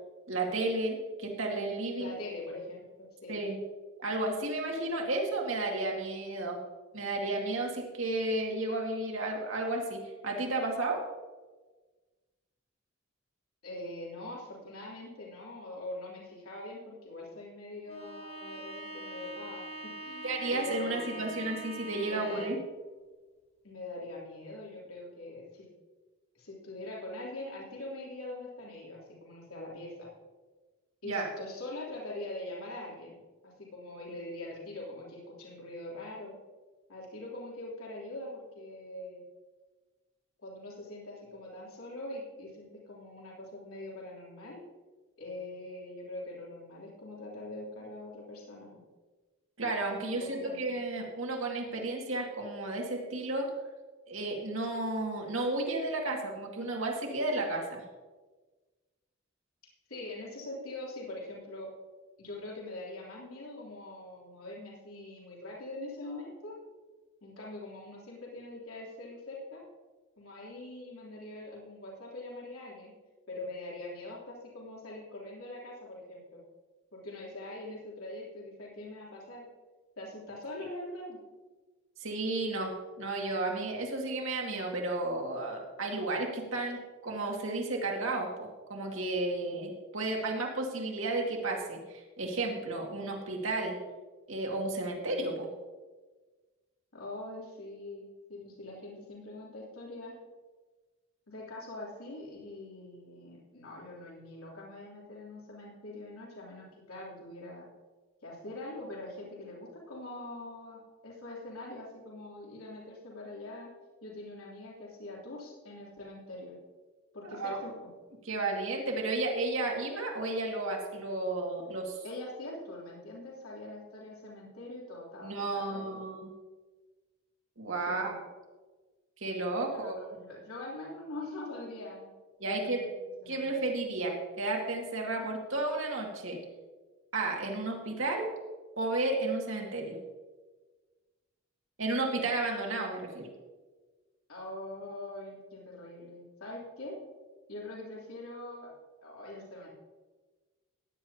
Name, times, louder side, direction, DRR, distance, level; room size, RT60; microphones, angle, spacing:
voice 1, 0.3-2.2 3.3-3.6 4.0-6.6 6.9-11.0 20.2-22.6 31.0-31.3 49.6-53.5 54.1-57.8 82.0-93.7 94.3-95.5 117.2-117.6 118.2-122.0 125.2-126.3 127.6-128.1 129.2-129.9 132.4-132.8 133.3-136.4 137.1-138.3 138.8-140.0 141.8-143.3, right 2 dB, 65° right, 0 dB, 2.2 m, -33 dB
voice 2, 2.0-3.4 13.6-21.4 22.1-22.5 23.6-25.7 26.3-30.1 31.0-33.2 33.4-36.3 36.9-39.2 40.4-44.6 45.2-48.8 50.1-50.6 59.9-61.7 62.2-66.6 67.2-69.6 70.2-72.9 73.3-76.4 76.9-79.5 80.0-81.2 96.9-100.1 101.3-107.7 108.2-113.7 114.0-116.5 117.1-117.9 122.0-126.1 127.9-128.2 129.7-132.1 132.5-132.9 133.2-133.5 144.3-147.0 147.5-148.7 149.0-149.7, left 2 dB, 80° left, -4 dB, 3.3 m, -43 dB
Bowed string instrument, 17.9-22.7, right 1 dB, 25° left, 1.1 m, -43 dB
16.0 x 10.5 x 2.9 m, 1.3 s
head